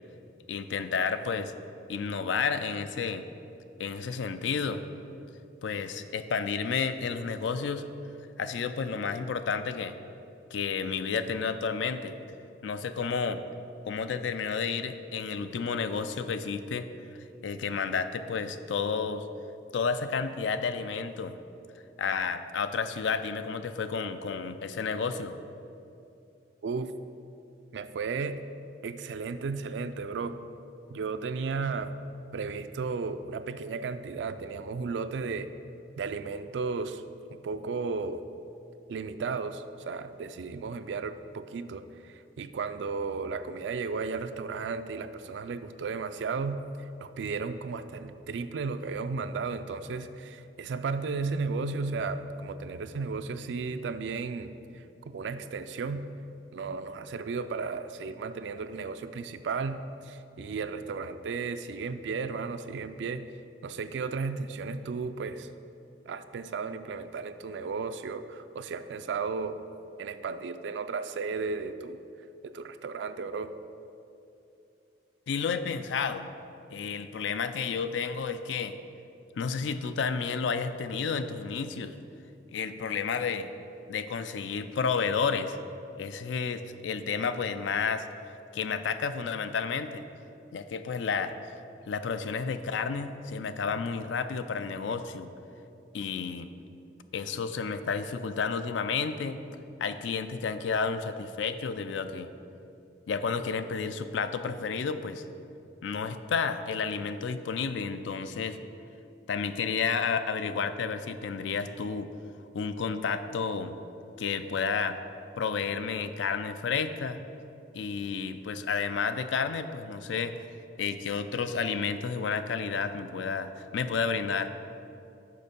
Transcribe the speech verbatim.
intentar pues innovar en ese, en ese sentido. Pues expandirme en los negocios ha sido pues lo más importante que, que mi vida ha tenido actualmente. No sé cómo, cómo te terminó de ir en el último negocio que hiciste, eh, que mandaste pues todos, toda esa cantidad de alimentos a, a otra ciudad. Dime cómo te fue con, con ese negocio. Uf, me fue excelente, excelente, bro. Yo tenía previsto una pequeña cantidad, teníamos un lote de, de alimentos un poco limitados, o sea, decidimos enviar un poquito. Y cuando la comida llegó allá al restaurante y las personas les gustó demasiado, nos pidieron como hasta el triple de lo que habíamos mandado. Entonces, esa parte de ese negocio, o sea, como tener ese negocio así también como una extensión, no- nos ha servido para seguir manteniendo el negocio principal y el restaurante sigue en pie, hermano, sigue en pie. No sé qué otras extensiones tú pues has pensado en implementar en tu negocio o si has pensado en expandirte en otra sede de tu, de tu restaurante, bro. Sí lo he pensado. El problema que yo tengo es que no sé si tú también lo hayas tenido en tus inicios. El problema de, de conseguir proveedores. Ese es el tema pues más que me ataca fundamentalmente, ya que pues la- las producciones de carne se me acaban muy rápido para el negocio y eso se me está dificultando últimamente. Hay clientes que han quedado insatisfechos debido a que ya cuando quieren pedir su plato preferido, pues no está el alimento disponible. Entonces, también quería averiguarte a ver si tendrías tú un contacto que pueda proveerme carne fresca y pues además de carne, pues no sé eh, qué otros alimentos de buena calidad me pueda, me pueda brindar.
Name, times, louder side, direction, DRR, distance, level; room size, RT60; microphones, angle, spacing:
voice 1, 0.5-1.5 1.9-3.3 3.8-4.8 5.6-7.9 8.4-9.9 10.5-12.2 12.6-13.4 13.9-16.9 17.4-19.3 19.7-21.4 22.0-25.4 75.3-76.3 76.7-78.7 79.4-82.0 82.5-83.5 83.9-85.6 86.0-88.1 88.5-90.0 90.5-91.3 91.9-95.3 95.9-96.5 97.1-99.4 99.8-102.3 103.1-105.2 105.8-108.6 109.3-112.1 112.5-113.8 114.2-115.0 115.4-117.2 117.7-120.3 120.8-124.5, left 5 dB, 90° left, 11 dB, 0.4 m, -31 dB
voice 2, 27.7-28.4 28.8-30.4 30.9-31.9 32.3-35.5 36.0-37.0 37.3-38.2 38.9-46.6 47.0-56.0 56.5-63.2 63.6-65.5 66.1-69.6 70.0-72.0 72.4-73.5, right 4 dB, 80° right, 10 dB, 0.4 m, -34 dB
6.6 x 5.5 x 5.2 m, 2.7 s
head